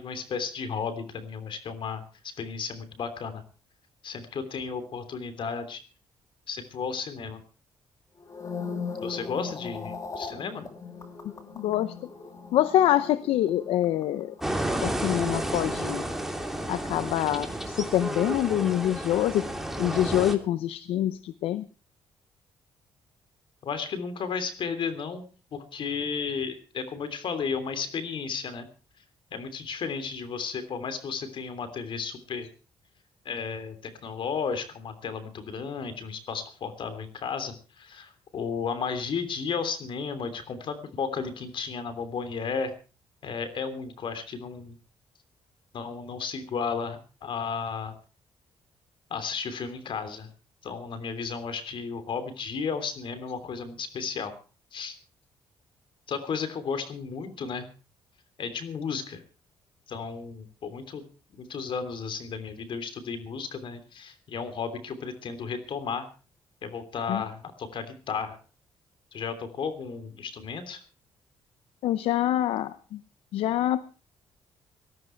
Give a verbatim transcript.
uma espécie de hobby para mim, eu acho que é uma experiência muito bacana. Sempre que eu tenho oportunidade, sempre vou ao cinema. Você gosta de, de cinema? Gosto. Você acha que é, o cinema pode acabar se perdendo nos dias de hoje, nos dias de hoje com os streams que tem? Eu acho que nunca vai se perder, não, porque é como eu te falei, é uma experiência, né? É muito diferente de você, por mais que você tenha uma T V super é, tecnológica, uma tela muito grande, um espaço confortável em casa, ou a magia de ir ao cinema, de comprar pipoca ali quentinha na Bomboniere, é, é único. Eu acho que não, não, não se iguala a, a assistir o filme em casa. Então, na minha visão, eu acho que o hobby de ir ao cinema é uma coisa muito especial. Outra coisa que eu gosto muito, né, é de música. Então, por muito, muitos anos assim da minha vida eu estudei música, né, e é um hobby que eu pretendo retomar, é voltar a tocar guitarra. Tu já tocou algum instrumento? Eu já, já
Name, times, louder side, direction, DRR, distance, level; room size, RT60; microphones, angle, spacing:
voice 1, 0.0-3.4 4.0-5.8 6.5-7.4 9.0-10.7 23.6-25.2 25.5-28.7 29.3-32.5 33.2-42.7 43.2-44.8 45.7-47.9 49.1-50.3 50.6-54.4 54.7-55.0 56.1-57.7 58.4-59.2 59.9-61.0 61.3-66.1 66.6-68.4 69.1-70.8, left 5 dB, 60° left, 11 dB, 3.2 m, -33 dB
sound 1, 8.2-16.6 16.8-17.2, left 5 dB, 35° left, 2.9 m, -40 dB
voice 2, 11.6-12.1 12.5-14.4 14.8-16.0 16.7-19.5 19.8-21.6 67.1-67.3 71.8-73.0 73.3-73.9, left 12 dB, 85° left, 14 dB, 0.7 m, -25 dB
sound 2, 14.4-20.4, right 1 dB, 5° right, 2.9 m, -31 dB
19.0 x 13.0 x 4.5 m, 0.36 s
cardioid pair, 80°, 9 cm